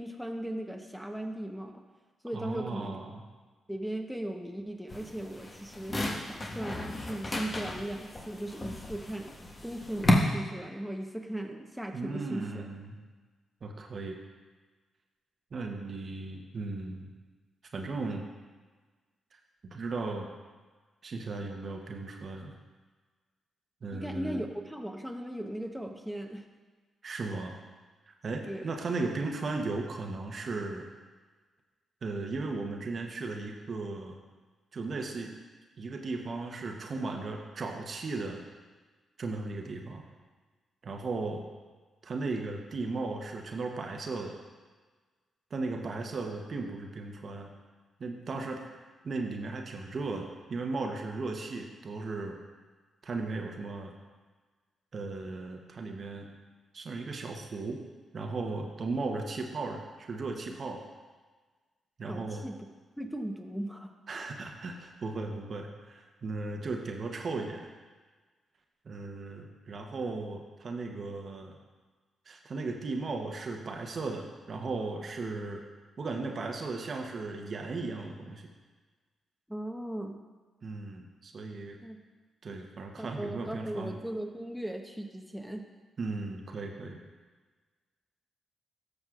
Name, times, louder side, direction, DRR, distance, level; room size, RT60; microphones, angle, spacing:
voice 1, 0.0-1.8 2.2-3.0 3.7-6.0 6.3-9.3 9.6-12.7 23.9-26.5 28.4-28.7 62.1-62.5 63.0-63.9 79.5-80.2 81.8-82.0 83.0-85.7, right 1 dB, ahead, 3 dB, 1.0 m, -38 dB
voice 2, 2.3-3.2 11.9-13.0 13.6-14.2 15.5-17.1 17.7-18.3 19.3-20.3 21.0-22.6 23.8-24.5 27.0-27.6 28.1-30.8 32.0-34.2 34.7-35.3 35.8-38.4 39.2-40.0 40.8-41.4 42.0-44.4 45.5-47.5 48.0-48.6 49.0-52.4 53.0-53.9 54.9-56.3 56.7-57.8 58.1-60.8 62.0-62.4 64.1-67.7 68.8-71.6 72.3-75.6 76.0-78.5 80.6-81.8 82.4-84.0 86.0-87.0, right 3 dB, 55° right, 3 dB, 1.0 m, -36 dB
sound 1, 4.9-10.1, left 2 dB, 35° left, 1.5 m, -34 dB
13.0 x 6.4 x 2.5 m, 1.4 s
hypercardioid pair, 40°, 0 cm